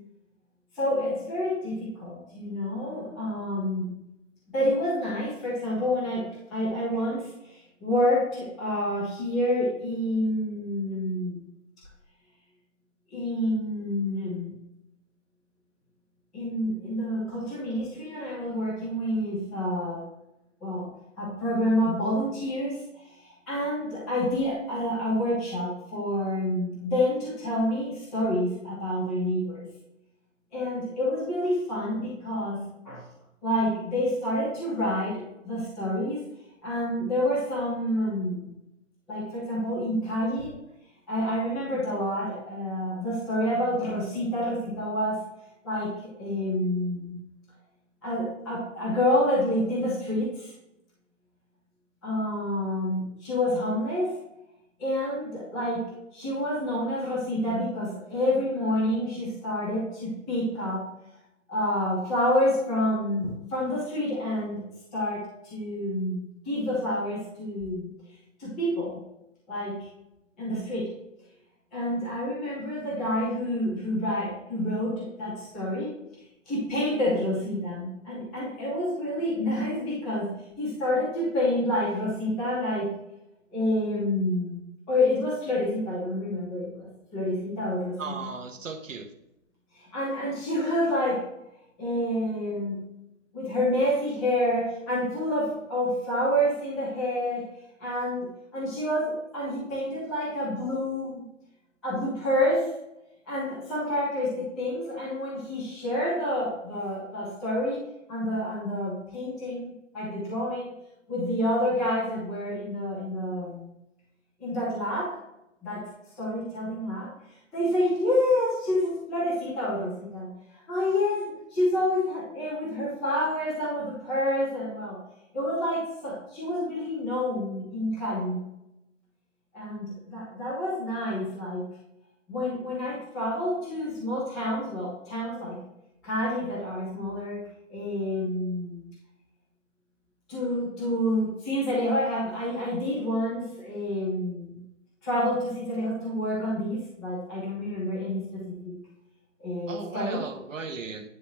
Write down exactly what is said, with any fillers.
So it's very difficult, you know. Um, but it was nice. For example, when I I, I once worked uh, here in in in in the culture ministry, and I was working with uh, well, a program of volunteers, and I did a, a workshop for um, them to tell me stories about their neighbors, and it was really fun because like they started to write the stories, and there were some um, like for example in Cali, I, I remembered a lot uh, the story about Rosita. Rosita was like um, a, a, a girl that lived in the streets. Um, she was homeless, and like she was known as Rosita because every morning she started to pick up uh, flowers from from the street and start to give the flowers to to people like in the street. And I remember the guy who who write who wrote that story. He painted Rosita, and and it was really nice because he started to paint like Rosita, like um, or it was Florecita. I don't remember. It was Florecita or Rosita, Oh, so cute. and and she was like um, with her messy hair and full of, of flowers in the head, and and she was and he painted like a blue a blue purse and some characteristic things, and when he shared the the, the story and the and the painting, like the drawing, with the other guys that were in the in the in that lab, that storytelling lab, they say, yes, she's Florecita or Rosita. Oh, yes, she's always uh, with her flowers and with the purse. And well, it was like so, she was really known in Cali. And that, that was nice. Like when, when I traveled to small towns, well, towns like Cali that are smaller, um, to to Cincelejo. I have I, I did once um, travel to Cincelejo to work on this, but I don't remember any specific uh, Oh, story. well, really?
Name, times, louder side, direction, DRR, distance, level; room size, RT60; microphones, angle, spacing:
voice 1, 0.7-3.9 4.5-11.4 13.1-14.5 16.3-20.0 20.6-20.9 21.2-29.7 30.5-33.0 33.4-36.2 36.6-38.5 39.1-40.5 41.1-45.2 45.6-47.2 48.0-50.5 52.0-54.2 54.8-55.8 56.1-60.8 61.5-64.6 64.9-67.9 68.4-69.0 69.5-69.9 70.4-70.9 71.7-76.0 76.4-80.3 80.6-82.9 83.5-84.6 84.9-88.3 89.7-91.3 91.8-92.8 93.3-97.4 97.8-101.2 101.8-102.7 103.3-107.8 108.1-110.7 111.1-113.7 114.4-115.2 115.6-117.1 117.5-125.0 125.3-128.4 129.5-131.6 132.3-135.6 136.0-138.8 140.3-144.6 145.0-148.7 149.4-150.3, left 1 dB, ahead, -23 dB, 0.6 m, -28 dB
voice 2, 88.0-89.1 149.7-151.0, right 4 dB, 80° right, 5 dB, 1.5 m, -36 dB
10.5 x 3.8 x 3.1 m, 0.85 s
hypercardioid pair, 165°, 38 cm